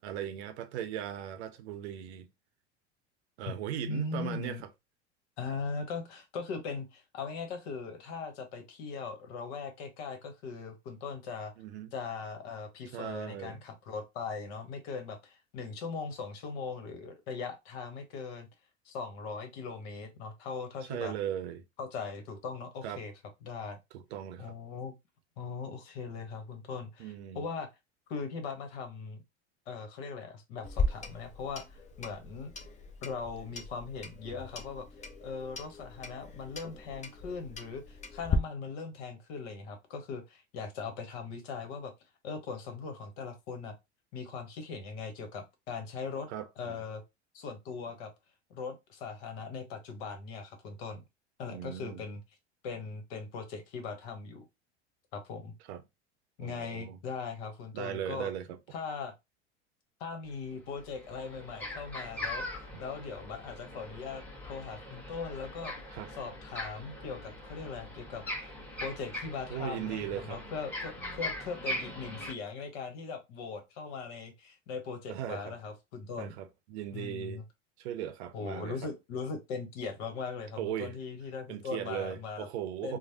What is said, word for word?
อะไรอย่างเงี้ยพัทยาราชบุรีเอ่ออืหัวหินประมาณเนี้ยครัม บอ่าก็ก็คือเป็นเอาง่ายๆก็คือถ้าจะไปเที่ยวระแวกใกล้ๆก็คือคุณต้นจะอือฮึจะเอ่อ ใช่ prefer ในการขับรถไปเนาะไม่เกินแบบหนึ่งชั่วโมงสองชั่วโมงหรือระยะทางไม่เกินสองร้อยกิโลเมตรเนาะเท่าเท่าใช่ที่แบบเลยเข้าใจถูกต้องเนาะโอเคครับครับได้ถูกต้องเลยอ๋อครับอ๋อโอเคเลยครับคุณต้นอืเพราะว่ามคือที่บัสมาทำเออเขาเรียกอะไรอะแบบสอบถามมาเนี่ยเพราะว่าเหมือนเรามีความเห็นเยอะครับว่าแบบ เออรถสาธารณะมันเริ่มแพงขึ้นหรือค่าน้ำมันมันเริ่มแพงขึ้นอะไรอย่างเงี้ยครับก็คืออยากจะเอาไปทำวิจัยว่าแบบเออผลสำรวจของแต่ละคนน่ะมีความคิดเห็นยังไงเกี่ยวกับการใช้รถครับเอ่อส่วนตัวกับรถสาธารณะในปัจจุบันเนี่ยครับคุณต้นนั่นแหอืละก็คือมเป็นเป็นเป็นโปรเจกต์ที่บัสทำอยู่ครับผมครับอ๋อไงได้ครับคุณต้นก็ได้เลยได้เลยครับถ้าถ้ามีโปรเจกต์อะไรใหม่ๆเข้ามาแล้ว แล้วเดี๋ยวบัสอาจจะขออนุญาตโทรหาคุณต้นแล้วก็ครับสอบถามเกี่ยวกับเขาเรียกอะไรเกี่ยวกับโปรเจกต์ที่บัสโอ้ยินทำอะไรอย่างเงี้ยครับดีเลยครับ เนาะเพื่อเพื่อเพื่อเพื่อเป็นอีกหนึ่งเสียงในการที่จะโหวตเข้ามาในในโปรเจกได้ต์บัสครับนะครับคุณต้นได้ครับยินดีอืมช่วยเหลือครับโอ้มาเลยรู้สึกครับรู้สึกเป็นเกียรติมากๆเลยครับโอ้ยคุณต้นที่ที่ได้เป็นคุณต้นมาเกียรติเลยมาโอ้โหเป็น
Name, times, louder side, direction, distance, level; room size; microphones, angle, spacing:
voice 1, 0.0-2.3 3.4-4.6 11.6-11.9 12.9-13.6 20.9-21.6 22.8-23.0 23.9-24.5 27.0-27.4 46.3-46.8 51.5-52.0 55.7-55.8 56.4-57.0 57.7-58.6 65.9-66.1 69.5-70.4 75.1-75.5 76.2-77.4 77.8-78.9 80.6-80.9 81.5-83.0, right 10 dB, 70° right, 0.6 m, -38 dB
voice 2, 3.5-4.6 5.4-11.5 11.9-18.5 18.8-21.1 21.8-23.1 23.4-23.8 24.4-24.9 25.4-27.7 28.1-29.2 29.7-32.5 33.0-34.9 35.2-41.9 42.2-43.8 44.1-46.3 46.6-47.0 47.3-48.1 48.5-51.0 51.4-52.2 52.6-54.5 55.1-55.5 56.4-58.3 58.7-59.1 60.0-62.5 62.8-64.2 64.5-65.7 66.1-68.5 68.8-76.3 76.9-77.4 78.3-82.5 82.8-83.0, left 5 dB, 65° left, 1.0 m, -40 dB
Clock, 30.6-38.4, left 4 dB, 20° left, 0.6 m, -38 dB
sound 1, 60.2-60.3 60.7-72.3, left 1 dB, 5° left, 1.3 m, -41 dB
3.1 x 2.1 x 2.7 m
hypercardioid pair, 85°, 34 cm